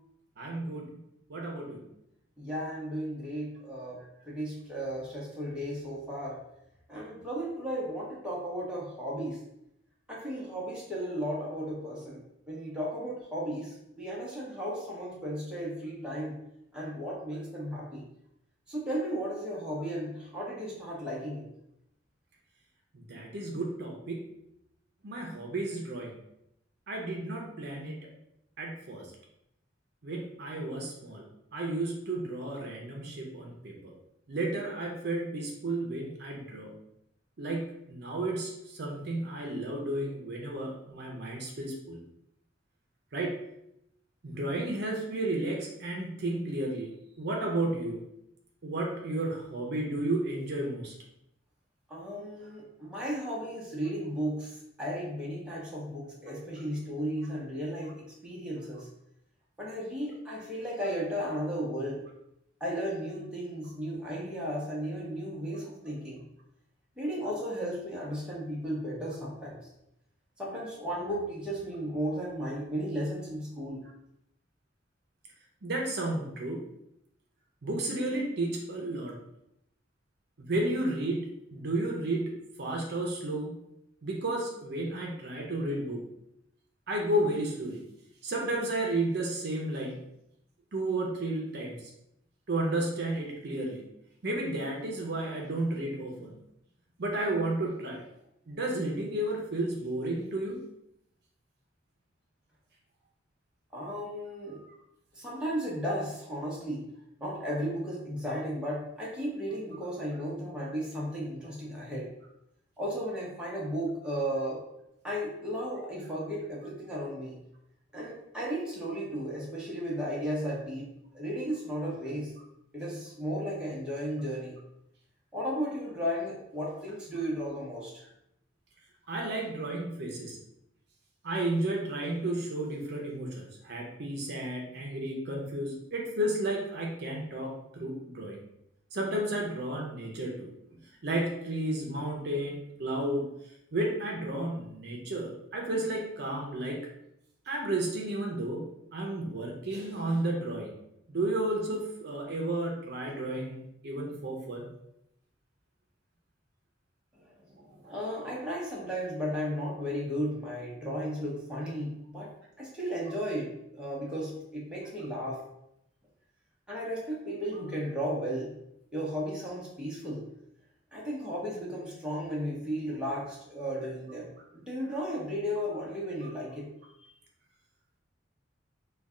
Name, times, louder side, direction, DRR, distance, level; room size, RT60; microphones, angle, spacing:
voice 1, 0.4-0.9 1.3-1.8 22.9-24.3 25.0-26.1 26.9-28.1 28.6-29.1 30.0-31.3 31.5-33.9 34.3-36.7 37.4-42.1 43.1-43.4 44.2-48.0 48.6-50.9 75.6-76.7 77.6-79.2 80.4-83.7 84.0-86.1 86.9-87.8 88.2-90.0 90.7-91.9 92.5-93.8 94.2-96.4 97.0-98.0 98.5-100.6 129.1-130.4 131.2-138.4 138.9-140.8 141.0-143.3 143.7-146.9 147.5-150.7 151.1-154.7 157.8-158.0, right 1 dB, 60° right, 0 dB, 0.6 m, -32 dB
voice 2, 2.4-6.4 6.9-9.4 10.1-16.3 16.7-18.0 18.7-21.4 51.9-58.9 59.6-62.0 62.6-66.2 67.0-69.6 70.4-73.9 103.7-104.6 105.1-106.9 107.2-112.1 112.8-114.6 115.0-117.4 117.9-122.3 122.7-124.5 125.3-128.0 157.1-162.3 162.6-165.4 166.7-168.5 168.9-170.2 170.9-174.3 174.5-176.7 177.0-177.1, equal, 5° right, -6 dB, 0.8 m, -35 dB
3.2 x 2.3 x 3.6 m, 0.81 s
head